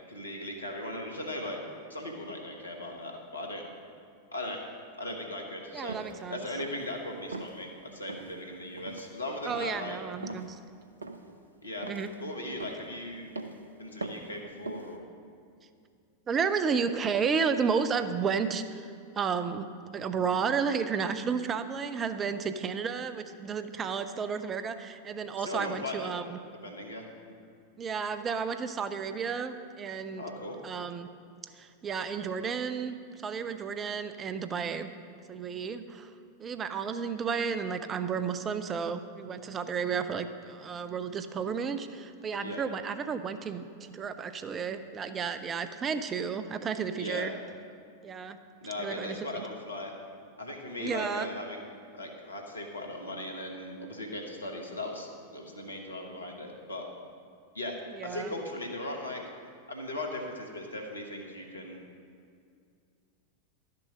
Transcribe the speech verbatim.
could legally carry on, which I know like some people like, don't care about that, but I don't. I don't. I don't think I could. Yeah, well, that makes sense. That's the only thing that probably stopped me. I'd say from living in the U S. Oh yeah, no, I'm the best. Yeah. Mm-hmm. What about you? Like, have you been to the U K before? I've never been to the U K. Like the most I've went, um, like abroad or like international traveling has been to Canada, which doesn't count. It's still North America. And then also I went to um. Yeah, I've I went to Saudi Arabia and um, yeah, in Jordan, Saudi Arabia, Jordan, and Dubai, so U A E. My aunt lives in Dubai, and then like I'm we're Muslim, so we went to Saudi Arabia for like a religious pilgrimage. But yeah, I've never went. I've never went to, to Europe actually. Not yet. Yeah, I plan to. I plan to in the future. Yeah. No, I, like, I, just quite I think for me, yeah. Like, having, like I had to save quite a lot of money, and then obviously going to study, so that was that was the main driver behind it. But yeah, yeah. I think culturally there are like, I mean there are differences, but it's definitely things you can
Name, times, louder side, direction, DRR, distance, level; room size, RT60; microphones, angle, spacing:
voice 1, 0.1-1.6 1.9-3.6 4.3-4.6 5.0-6.0 6.3-10.0 11.6-11.9 12.2-13.3 13.8-15.0 25.4-26.1 26.6-27.4 30.2-30.6 42.4-42.6 46.9-47.3 48.6-49.9 50.4-51.6 51.9-56.9 57.5-59.2 59.7-61.8, left 1 dB, 75° left, 2 dB, 1.3 m, -38 dB
voice 2, 5.7-6.4 9.5-10.6 11.8-12.1 16.3-18.9 19.1-19.7 19.9-26.4 27.8-30.2 30.6-31.1 31.5-34.9 35.3-36.1 36.4-47.3 48.0-48.4 48.8-49.2 50.8-51.3 58.0-58.3, right 6 dB, 25° right, 10 dB, 0.5 m, -32 dB
sound 1, 5.9-6.2 6.6-6.9 7.3-7.6 8.1-8.3 8.8-9.1 9.5-9.8 10.2-10.5 11.0-11.4 11.8-12.2 12.6-12.9 13.4-13.6 14.0-14.3 14.7-14.9, right 2 dB, 80° right, 0.6 m, -40 dB
12.0 x 6.7 x 5.0 m, 2.3 s
figure-of-eight pair, 90°, 0 cm